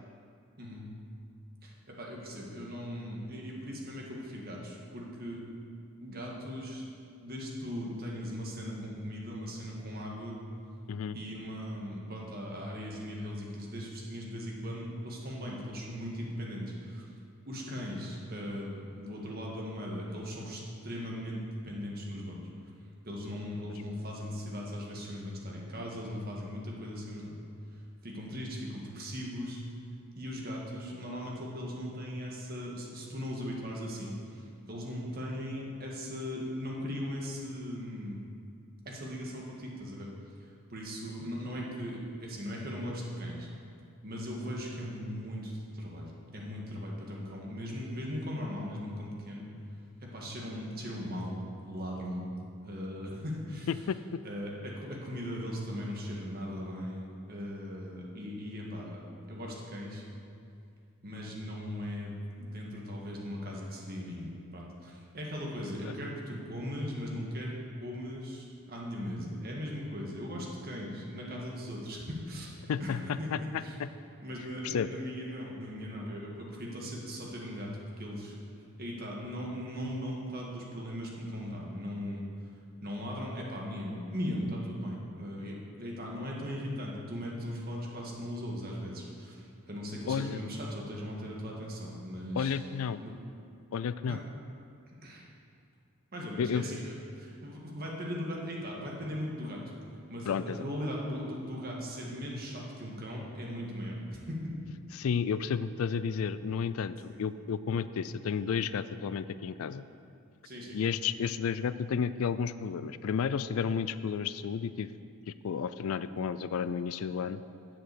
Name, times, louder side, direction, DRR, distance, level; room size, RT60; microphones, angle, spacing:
voice 1, 0.6-0.9 1.6-5.4 6.0-6.8 7.2-10.4 11.1-17.1 17.5-22.4 23.0-27.4 27.7-29.6 30.2-38.2 38.9-40.1 40.4-43.5 44.0-49.5 50.0-52.3 52.6-53.8 54.2-59.0 59.3-60.1 61.0-72.5 72.8-73.8 74.2-78.3 78.8-82.3 82.8-92.5 93.0-93.2 94.1-94.2 95.0-95.3 96.1-99.6 100.1-104.5 110.4-110.8, equal, 45° right, -2 dB, 1.7 m, -38 dB
voice 2, 72.7-73.0 73.3-73.6 74.6-74.9 90.1-90.4 92.4-93.0 93.7-94.2 96.4-96.6 100.3-100.6 105.0-109.8 110.7-114.9 115.3-117.4, left 6 dB, 75° left, 14 dB, 0.3 m, -32 dB
8.1 x 7.5 x 6.7 m, 2.4 s
head